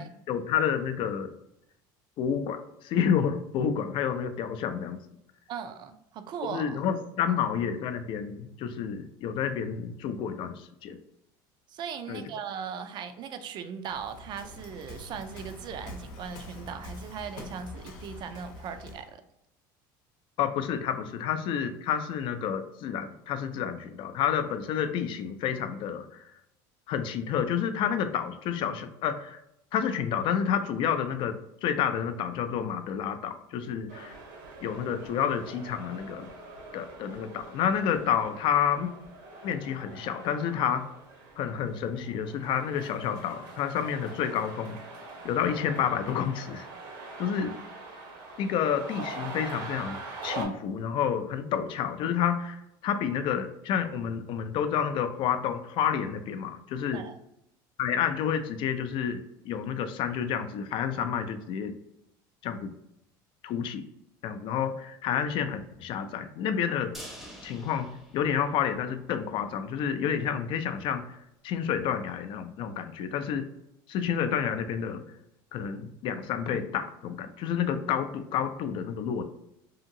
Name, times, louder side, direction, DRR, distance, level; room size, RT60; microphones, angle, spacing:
voice 1, 0.3-1.4 2.2-5.0 6.4-11.0 12.1-12.2 20.4-26.2 26.9-29.4 29.7-34.2 34.6-36.3 36.7-38.9 39.4-40.8 41.4-44.8 45.2-46.7 47.2-47.5 48.4-57.0 57.8-61.7 62.4-62.7 63.4-63.8 64.2-66.9 67.4-67.9 68.1-71.2 71.4-73.5 73.9-75.0 75.5-79.2, left 8 dB, 55° left, 8 dB, 0.4 m, -29 dB
voice 2, 5.5-6.8 11.7-19.2 56.9-57.2, right 7 dB, 45° right, 9 dB, 0.4 m, -38 dB
Waves surf, 13.9-19.1, left 1 dB, 80° left, 0.8 m, -44 dB
sound 1, 33.9-50.4, right 3 dB, 80° right, 1.0 m, -43 dB
sound 2, 66.9-69.1 69.4-69.5 69.9-70.0, equal, ahead, 0.6 m, -47 dB
2.8 x 2.6 x 2.6 m, 0.81 s
supercardioid pair, 115°, 10 cm